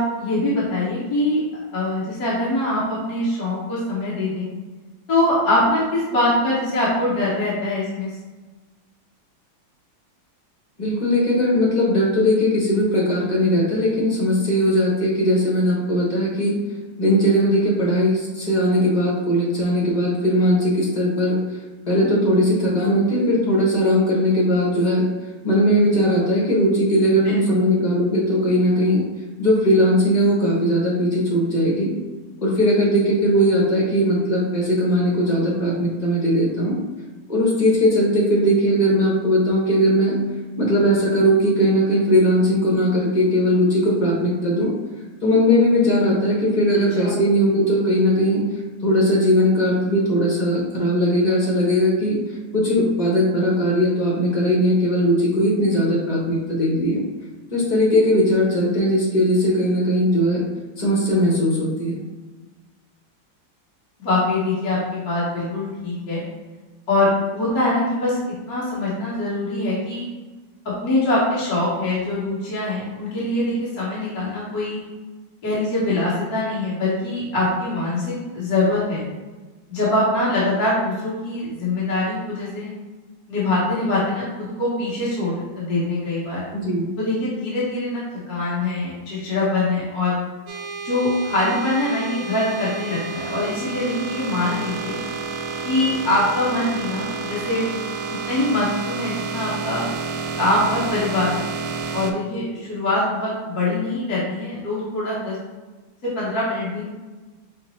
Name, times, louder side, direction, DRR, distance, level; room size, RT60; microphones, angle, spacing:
voice 1, 0.0-1.4 1.7-4.5 5.1-8.1 27.2-27.7 47.0-47.2 64.0-66.2 66.9-70.1 70.8-74.8 75.4-79.0 79.7-82.7 83.3-86.4 87.0-90.2 90.8-95.0 95.6-97.7 98.1-99.8 100.4-101.3 101.9-105.4 106.0-106.9, left 2 dB, 50° left, -8 dB, 1.6 m, -23 dB
voice 2, 10.8-16.6 17.0-21.4 21.9-25.1 25.4-29.0 29.4-32.0 32.4-36.8 37.3-40.2 40.6-44.7 45.2-48.4 48.8-52.2 52.5-57.0 57.5-60.4 60.8-62.0 86.5-86.9, equal, 85° left, -3 dB, 0.3 m, -19 dB
sound 1, 90.5-102.1, right 5 dB, 85° right, 1.4 m, -30 dB
5.9 x 2.1 x 4.1 m, 1.3 s
omnidirectional pair, 2.2 m